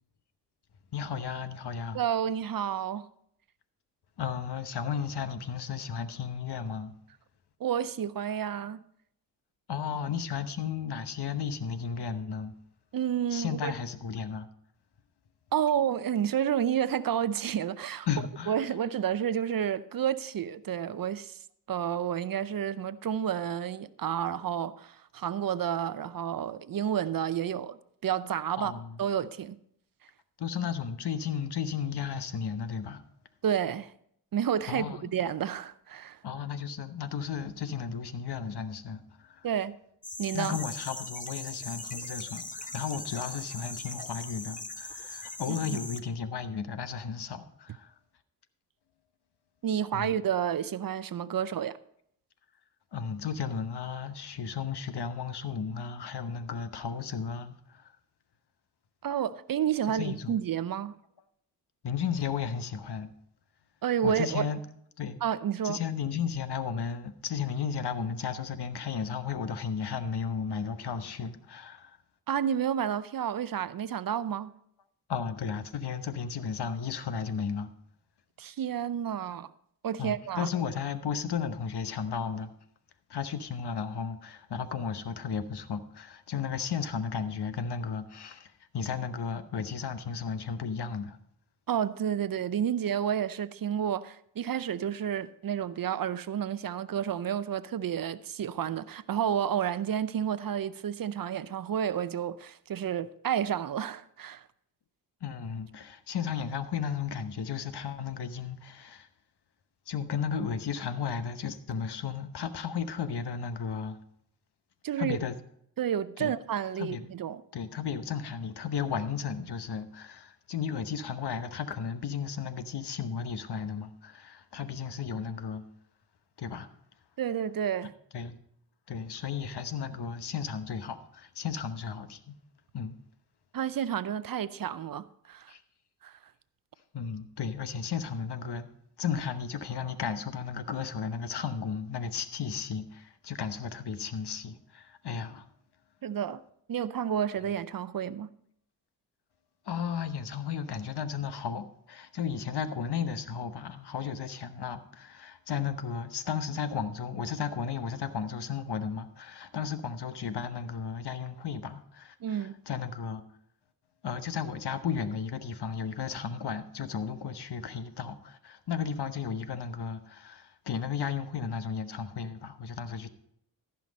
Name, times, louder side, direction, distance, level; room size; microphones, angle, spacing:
voice 1, 0.9-2.0 4.2-6.9 9.7-12.5 13.3-14.5 18.1-18.5 28.6-29.0 30.4-33.0 34.7-35.1 36.2-39.5 40.3-47.9 49.9-50.2 52.9-57.9 59.9-60.4 61.8-63.1 64.0-64.6 65.0-65.2 65.6-72.0 75.1-77.7 80.0-82.5 83.1-91.2 105.2-109.1 109.9-114.0 115.0-115.4 116.2-116.3 116.8-117.1 117.5-125.6 126.4-126.7 128.1-128.4 128.9-132.4 132.7-133.0 135.5-135.6 136.9-138.7 139.0-145.5 149.7-163.2 164.0-173.1, left 7 dB, 60° left, 1.1 m, -34 dB
voice 2, 1.9-3.0 7.6-8.8 12.9-13.7 15.5-18.1 18.5-21.4 21.7-27.8 28.0-28.7 29.0-29.6 33.4-33.9 34.3-36.2 39.4-39.7 40.2-40.6 45.5-45.8 49.6-51.8 59.0-60.9 63.8-64.5 65.2-65.8 72.3-74.5 78.4-79.5 79.8-80.5 91.7-104.4 114.8-115.2 115.8-117.4 127.2-127.9 133.5-135.5 136.0-136.2 146.0-146.4 146.7-148.3 162.2-162.5, right 9 dB, 50° right, 0.6 m, -30 dB
Radio Interference, 40.0-46.0, left 2 dB, 15° left, 1.1 m, -40 dB
14.0 x 5.9 x 5.2 m
supercardioid pair, 45°, 45 cm